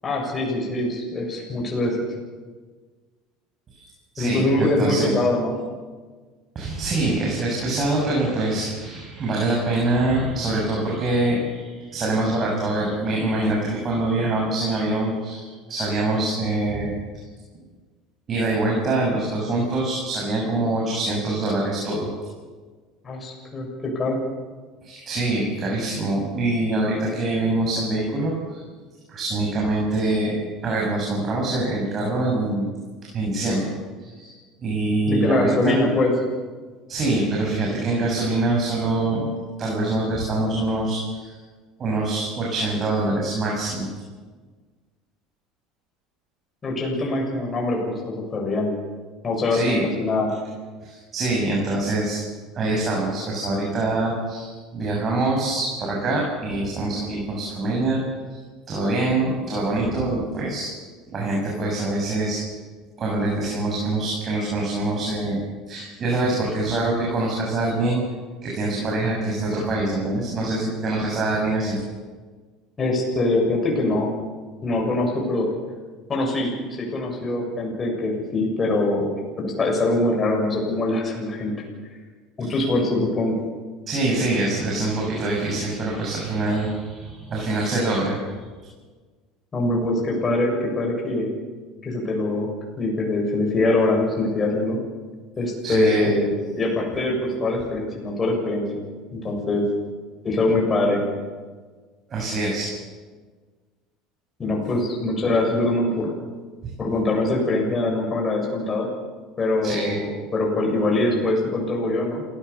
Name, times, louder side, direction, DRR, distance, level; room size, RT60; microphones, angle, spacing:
voice 1, 0.0-2.1 4.2-5.6 23.0-24.2 35.0-36.1 46.6-48.7 49.2-50.3 72.8-74.1 74.6-75.5 76.1-76.5 76.8-79.1 79.4-81.5 82.4-83.4 89.5-91.3 91.8-92.5 92.8-94.8 95.4-98.7 99.1-99.7 100.2-101.0 104.4-106.1 106.8-108.9 109.4-112.2, left 2 dB, 25° left, -1 dB, 7.2 m, -23 dB
voice 2, 4.1-5.2 6.6-16.9 18.3-22.1 24.8-28.6 29.1-30.3 30.6-32.7 33.1-33.7 34.0-35.8 36.9-39.3 39.6-41.4 41.8-43.9 49.5-49.9 50.8-52.2 52.5-58.0 58.7-60.7 61.1-62.4 63.0-65.4 65.7-68.0 68.4-71.8 83.9-88.2 95.6-96.1 102.1-102.7 109.6-110.0, right 2 dB, 35° right, -2 dB, 6.9 m, -24 dB
27.5 x 16.0 x 7.1 m, 1.4 s
supercardioid pair, 105°, 0 cm